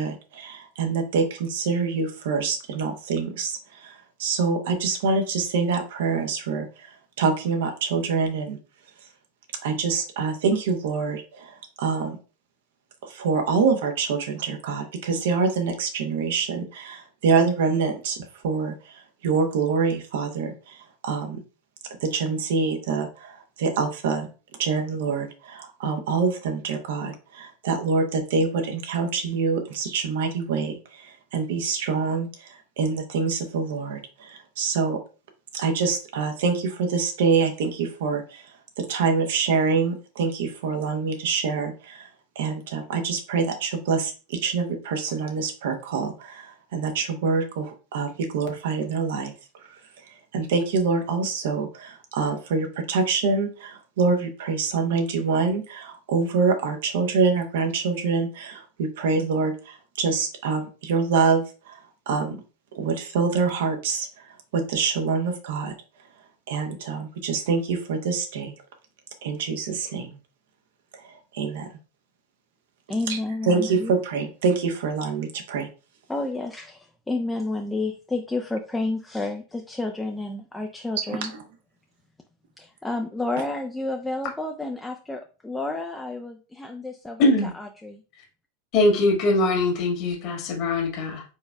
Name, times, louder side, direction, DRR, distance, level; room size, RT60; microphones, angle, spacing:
voice 1, 0.0-6.9 7.2-8.6 9.6-12.2 13.0-18.2 18.4-18.7 19.2-21.4 22.0-24.3 24.6-35.0 35.5-38.4 38.8-42.1 42.4-49.3 50.3-61.8 62.1-62.4 62.7-64.1 64.5-65.7 66.5-68.5 69.2-70.2 71.3-71.7 73.1-73.2 73.5-75.7 81.1-81.3, right 5 dB, 65° right, 4 dB, 0.9 m, -25 dB
voice 2, 72.9-73.9 76.1-81.3 82.6-88.0, left 2 dB, 10° left, 3 dB, 0.5 m, -30 dB
voice 3, 87.2-87.5 88.7-91.2, left 2 dB, 50° left, 1 dB, 1.7 m, -22 dB
4.7 x 4.2 x 2.3 m, 0.35 s
figure-of-eight pair, 85°, 0 cm